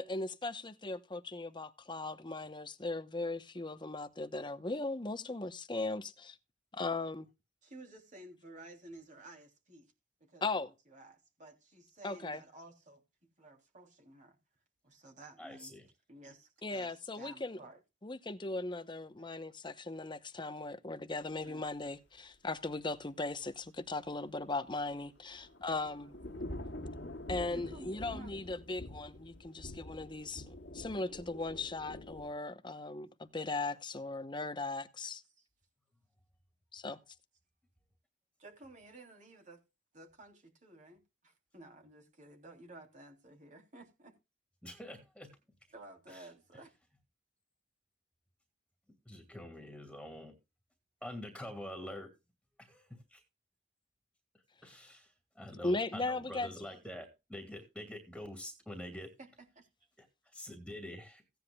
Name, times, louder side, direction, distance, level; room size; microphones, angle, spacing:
voice 1, 0.0-6.4 6.8-7.3 10.4-10.7 12.0-12.4 16.6-17.6 18.0-26.2 27.3-35.2 36.7-37.0 55.6-56.5, left 2 dB, 25° left, 0.9 m, -38 dB
voice 2, 7.6-9.9 10.2-13.0 13.4-14.4 14.8-15.7 16.1-17.8 19.2-19.3 21.4-21.7 25.9-26.1 27.5-28.3 35.4-35.5 38.4-39.6 39.9-44.1 45.7-46.7 59.2-59.7, right 2 dB, 45° right, 3.2 m, -54 dB
voice 3, 15.4-15.8 44.6-45.3 46.1-46.3 49.0-50.3 51.0-52.1 52.6-53.2 54.6-59.1 60.0-60.1 60.3-61.2, left 1 dB, ahead, 2.7 m, -46 dB
Thunder / Rain, 24.9-32.3, left 1 dB, 70° left, 1.9 m, -46 dB
16.5 x 9.9 x 2.3 m
head